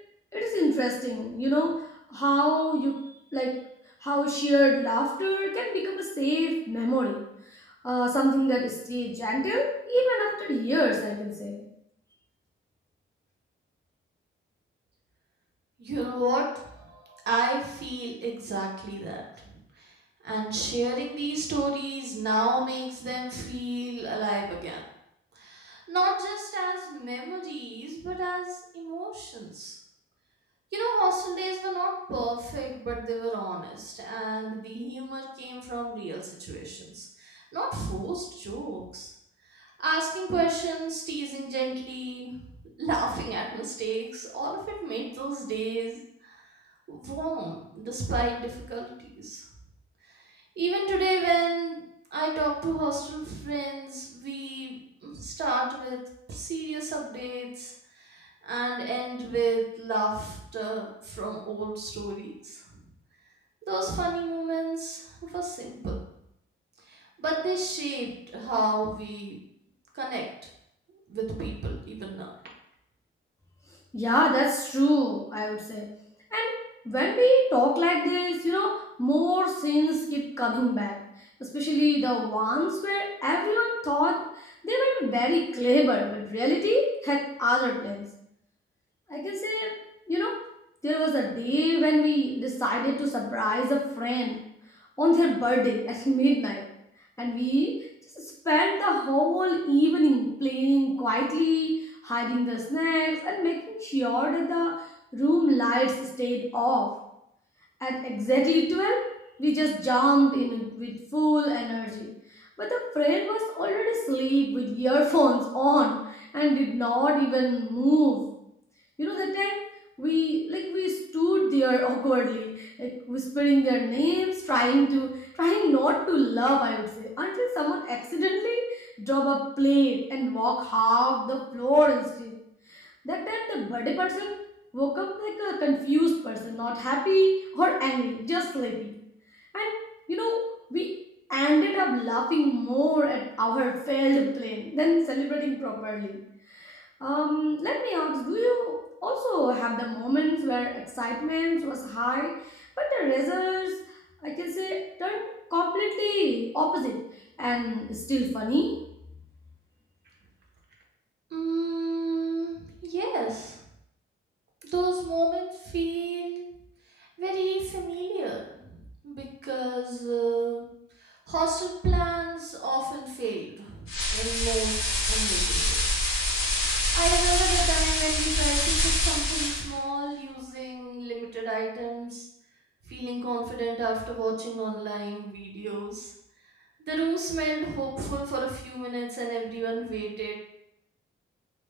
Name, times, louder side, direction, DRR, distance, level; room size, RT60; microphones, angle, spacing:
voice 1, 0.3-1.7 2.1-3.5 4.0-7.2 7.5-11.6 73.9-75.8 76.3-76.5 76.8-78.7 79.0-81.0 81.4-88.1 89.1-89.8 90.1-90.3 90.8-94.4 95.0-96.6 97.2-97.9 98.2-104.8 105.1-106.9 107.8-109.0 109.4-112.1 112.4-118.3 119.0-119.6 120.0-132.4 132.7-134.3 134.7-138.9 139.5-139.8 140.1-140.4 140.7-140.9 141.3-146.2 146.5-148.8 149.0-153.7 154.2-157.0 157.4-158.7, equal, 15° left, -3 dB, 0.4 m, -25 dB
voice 2, 15.8-16.4 16.7-19.9 20.2-24.8 25.4-29.8 30.7-39.1 39.5-42.3 42.8-46.4 46.9-49.4 50.1-50.2 50.6-51.8 52.1-56.0 56.3-62.6 63.6-65.9 66.9-69.4 69.9-70.2 71.1-72.3 161.3-163.6 164.6-166.5 167.0-168.4 168.7-168.8 169.0-170.6 171.0-176.1 176.4-182.3 182.8-186.1 186.8-190.3, right 2 dB, 55° right, 0 dB, 0.6 m, -31 dB
sound 1, 173.9-179.8, left 1 dB, 90° left, 0.6 m, -25 dB
2.1 x 2.0 x 3.0 m, 0.76 s
wide cardioid pair, 135°, 21 cm